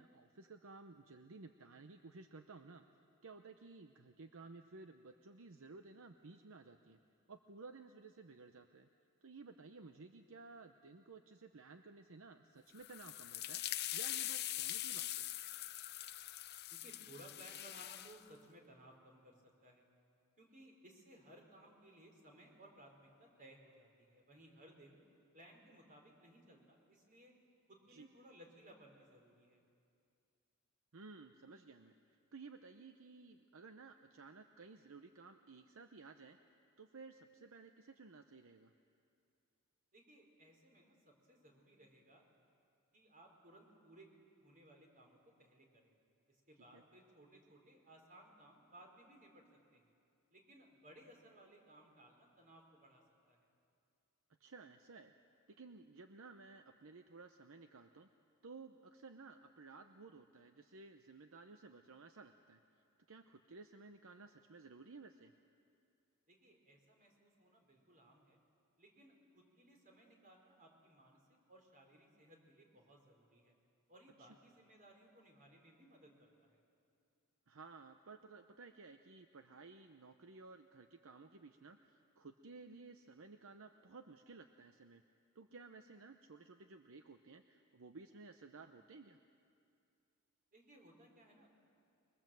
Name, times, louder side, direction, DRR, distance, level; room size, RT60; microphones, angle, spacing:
voice 1, 0.0-2.9 3.2-7.0 7.3-8.9 9.2-13.6 13.9-15.3 27.9-28.1 30.9-36.4 36.8-38.7 46.7-46.8 54.4-55.1 55.5-58.1 58.4-62.6 63.1-65.3 74.2-74.3 77.5-85.0 85.3-89.2, right 4 dB, 65° right, 7 dB, 0.8 m, -56 dB
sound 1, 12.8-18.2, left 14 dB, 50° left, 0.6 m, -43 dB
voice 2, 16.7-19.8 20.4-25.0 25.3-27.3 27.7-29.6 39.9-42.3 42.9-44.1 44.4-45.9 46.3-49.4 49.7-49.9 50.3-53.0 53.3-53.5 66.3-68.4 68.8-71.2 71.5-73.5 73.9-76.6 90.5-91.5, right 1 dB, 40° right, 2 dB, 4.4 m, -61 dB
25.5 x 22.5 x 7.7 m, 2.5 s
head